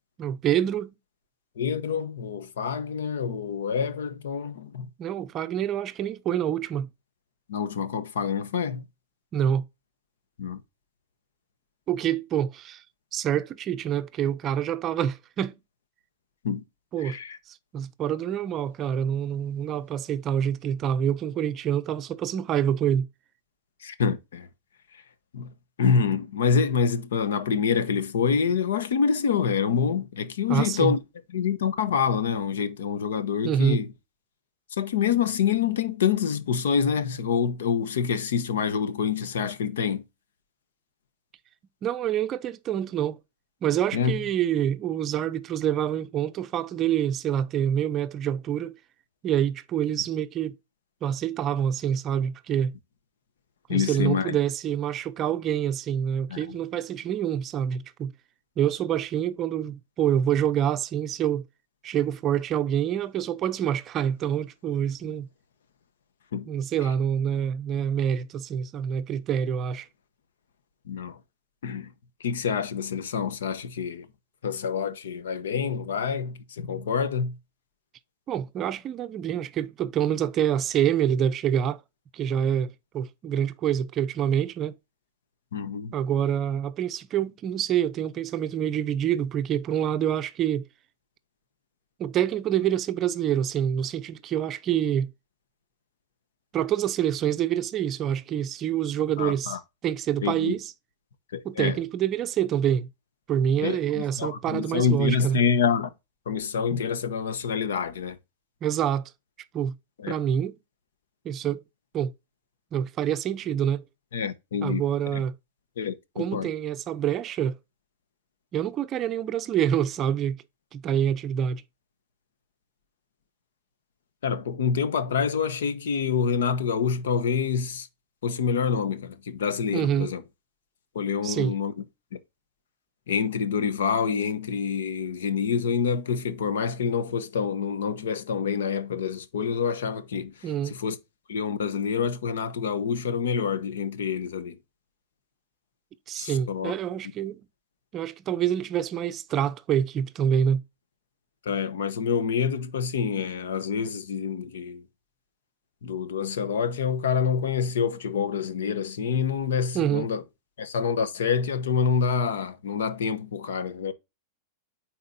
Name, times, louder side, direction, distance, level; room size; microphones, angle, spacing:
voice 1, 0.2-1.0 5.0-6.9 9.3-9.6 11.9-12.8 13.1-15.6 16.9-17.2 17.5-23.1 30.5-31.0 33.4-33.8 41.8-43.2 43.6-48.8 49.2-50.5 51.0-52.7 53.7-58.1 58.6-61.5 61.8-65.3 66.5-69.9 78.3-81.8 82.1-84.7 85.9-90.7 92.0-95.1 96.5-99.6 99.8-100.7 101.4-102.9 103.3-105.4 108.6-109.1 109.5-109.7 110.1-110.6 111.2-111.6 111.9-112.1 112.7-113.8 114.6-115.3 116.2-117.6 118.5-120.4 120.7-121.6 129.7-130.1 131.2-131.5 140.4-140.7 146.1-147.5 147.9-150.6 159.7-160.1, right 9 dB, 25° right, 0.5 m, -26 dB
voice 2, 1.6-4.9 7.5-8.8 10.4-10.6 16.4-16.6 17.0-17.4 23.8-24.5 24.9-25.0 25.3-25.5 25.8-31.0 31.3-33.9 34.7-40.0 43.9-44.2 53.7-54.4 56.3-56.6 66.3-66.5 70.9-71.2 71.6-71.9 72.2-74.1 74.4-77.4 85.5-86.0 99.2-99.6 100.2-100.5 101.3-101.8 103.6-105.9 106.3-108.2 110.0-110.1 114.1-114.8 115.1-115.2 115.8-116.5 124.2-127.9 128.2-130.2 130.9-131.7 132.1-132.2 133.1-141.0 141.3-144.6 146.2-146.7 151.4-154.8 155.8-160.2 160.6-163.9, left 6 dB, 90° left, 1.0 m, -27 dB
9.4 x 4.3 x 2.6 m
supercardioid pair, 150°, 0 cm